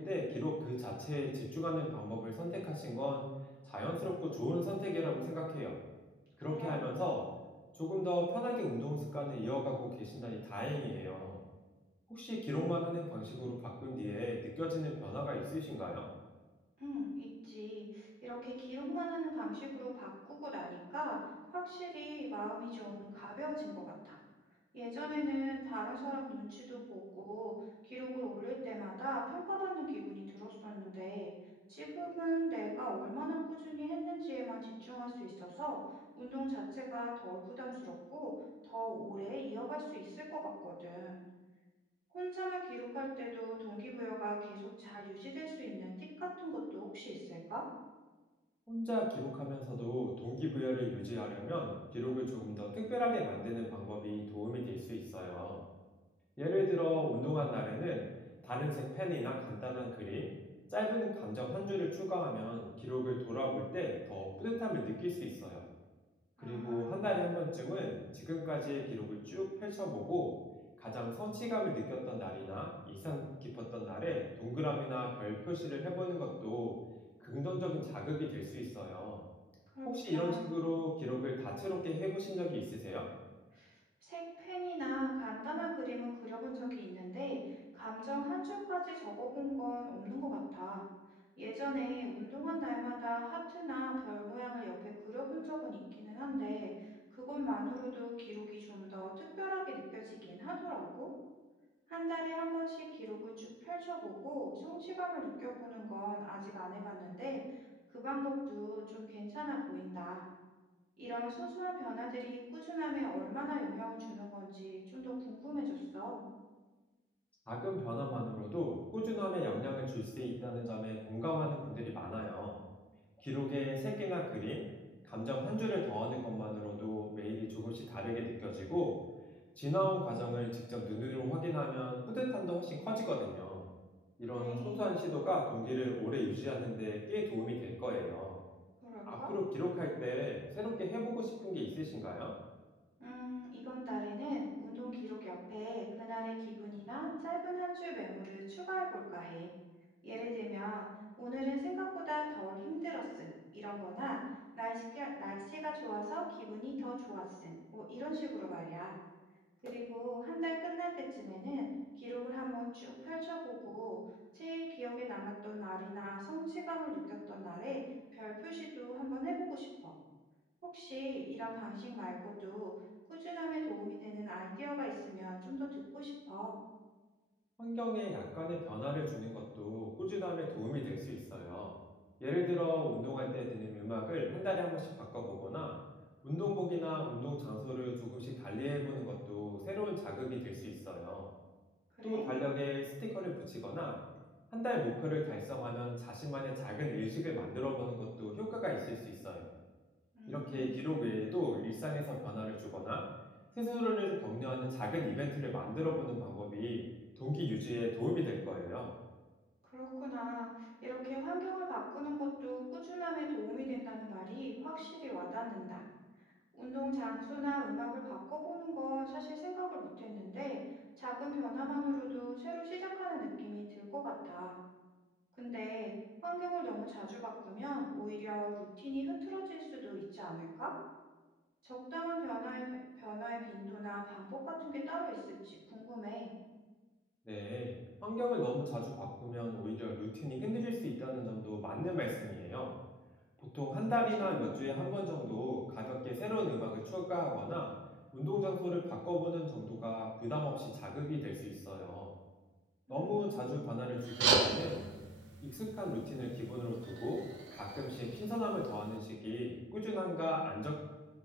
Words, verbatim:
근데 기록 그 자체에 집중하는 방법을 선택하신 건 자연스럽고 좋은 선택이라고 생각해요. 그렇게 그래? 하면서 조금 더 편하게 운동 습관을 이어가고 계신다니 다행이에요. 혹시 기록만 하는 방식으로 바꾼 뒤에 느껴지는 변화가 있으신가요? 응, 있지. 이렇게 기록만 하는 방식으로 바꾸고 나니까 확실히 마음이 좀 가벼워진 것 같아. 예전에는 다른 사람 눈치도 보고 기록을 올릴 때마다 평가받는 기분이 들었었는데 지금은 내가 얼마나 꾸준히 했는지에만 집중할 수 있어서 운동 자체가 덜 부담스럽고 더 오래 이어갈 수 있을 것 같거든. 혼자만 기록할 때도 동기부여가 계속 잘 유지될 수 있는 팁 같은 것도 혹시 있을까? 혼자 기록하면서도 동기부여를 유지하려면 기록을 조금 더 특별하게 만드는 방법이 도움이 될 수 있어요. 예를 들어 운동한 날에는 다른 색 펜이나 간단한 그림, 짧은 감정 한 줄을 추가하면 기록을 돌아볼 때 더 뿌듯함을 느낄 수 있어요. 그리고 한 달에 아, 한 번쯤은 지금까지의 기록을 쭉 펼쳐보고 가장 성취감을 느꼈던 날이나 인상 깊었던 날에 동그라미나 별 표시를 해보는 것도 긍정적인 자극이 될 수 있어요. 혹시 이런 그렇구나. 식으로 기록을 다채롭게 해보신 적이 있으세요? 색 펜이나 간단한 그림은 그려본 적이 있는데 감정 한 줄까지 적어본 건 없는 것 같아. 예전에 운동한 날마다 하트나 별 모양을 옆에 그려본 적은 있기는 한데 그것만으로도 기록이 좀 더 특별하게 느껴지긴 하더라고. 한 달에 한 번씩 기록을 쭉 펼쳐보고 성취감을 느껴보는 건 아직 안 해봤는데 그 방법도 좀 괜찮아 보인다. 이런 소소한 변화들이 꾸준함에 얼마나 영향을 주는 건지 좀 더 궁금해졌어. 작은 변화만으로도 꾸준함에 영향을 줄 수 있다는 점에 공감하는 분들이 많아요. 기록에 색이나 그림, 감정 한 줄을 더하는 것만으로도 매일이 조금씩 다르게 느껴지고, 지나온 과정을 직접 눈으로 확인하면 뿌듯함도 훨씬 커지거든요. 이런 그래, 소소한 시도가 동기를 오래 유지하는 데 꽤 도움이 될 거예요. 그럴까? 앞으로 기록할 때 새롭게 해보고 싶은 게 있으신가요? 음, 이번 달에는 운동 기록 옆에 그날의 기분이나 짧은 한 줄 메모를 추가해 볼까 해. 예를 들면, 오늘은 생각보다 덜 힘들었음. 이런 거나, 날씨가, 날씨가 좋아서 기분이 더 좋았음. 뭐 이런 식으로 말이야. 그리고 한 달 끝날 때쯤에는 기록을 한번 쭉 펼쳐보고 제일 기억에 남았던 날이나 성취감을 느꼈던 날에 별 표시도 한번 해보고 싶어. 혹시 이런 방식 말고도 꾸준함에 도움이 되는 아이디어가 있으면 좀 더 듣고 싶어. 환경에 약간의 변화를 주는 것도 꾸준함에 도움이 될 수 있어요. 예를 들어 운동할 때 듣는 음악을 한 달에 한 번씩 바꿔보거나 운동복이나 운동 장소를 조금씩 달리해보는 것도 새로운 자극이 될 수 있어요. 또 그래? 달력에 스티커를 붙이거나 한 달 목표를 달성하면 자신만의 작은 일식을 만들어 보는 것도 효과가 있을 수 있어요. 이렇게 음. 기록 외에도 일상에서 변화를 주거나 스스로를 격려하는 작은 이벤트를 만들어 보는 방법이 동기 유지에 도움이 될 거예요. 그렇구나. 이렇게 환경을 바꾸는 것도 꾸준함에 도움이 된다는 말이 확실히 와닿는다. 운동 장소나 음악을 바꿔보는 건 사실 생각을 못 했는데 작은 변화만으로도 새로 시작하는 느낌이 들 것 같아. 근데 환경을 너무 자주 바꾸면 오히려 루틴이 흐트러질 수도 있지 않을까? 적당한 변화의, 변화의 빈도나 방법 같은 게 따로 있을지 궁금해. 네, 환경을 너무 자주 바꾸면 오히려 루틴이 흔들릴 수 있다는 점도 맞는 말씀이에요. 보통 한 달이나 그치? 몇 주에 한 번 정도 가볍게 새로운 음악을 추가하거나 운동 장소를 바꿔보는 정도가 부담 없이 자극이 될 수 있어요. 너무 자주 음, 변화를 주기보다는 익숙한 루틴을 기본으로 두고 가끔씩 신선함을 더하는 식이 꾸준함과 안정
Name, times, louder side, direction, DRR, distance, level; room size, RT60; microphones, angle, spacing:
voice 1, 0.0-3.3 3.6-5.8 6.4-7.2 7.7-11.4 12.1-16.1 48.7-55.6 56.4-58.0 58.4-60.3 60.7-65.6 66.4-70.3 70.8-76.8 77.2-79.2 79.8-83.1 117.5-122.6 123.2-124.6 125.0-128.9 129.6-133.6 134.2-138.4 139.1-142.3 177.6-181.8 182.2-185.8 186.2-191.3 192.0-194.0 194.5-199.5 200.3-203.0 203.6-206.9 207.2-208.9 237.3-242.7 243.4-247.7 248.1-252.1 252.9-254.8 255.4-257.2 257.5-260.7, left 1 dB, 10° left, -4 dB, 0.4 m, -38 dB
voice 2, 16.8-21.2 21.5-24.2 24.7-31.3 31.7-38.3 38.6-41.2 42.1-47.6 66.4-67.0 79.7-80.6 83.5-90.8 91.4-101.1 101.9-107.6 107.9-110.2 111.0-116.3 134.3-134.9 138.8-139.3 143.0-149.5 150.0-150.9 151.2-159.0 159.6-161.7 162.0-164.0 164.3-167.8 168.1-169.9 170.6-172.7 173.1-176.5 192.0-192.2 200.1-200.9 209.7-215.8 216.6-224.6 225.4-225.9 226.2-230.7 231.6-236.4 244.2-244.3 252.9-253.5, equal, 55° right, -8 dB, 0.8 m, -41 dB
sound 1, 254.0-259.0, right 4 dB, 75° right, 0.3 m, -37 dB
3.1 x 2.1 x 2.3 m, 1.2 s
head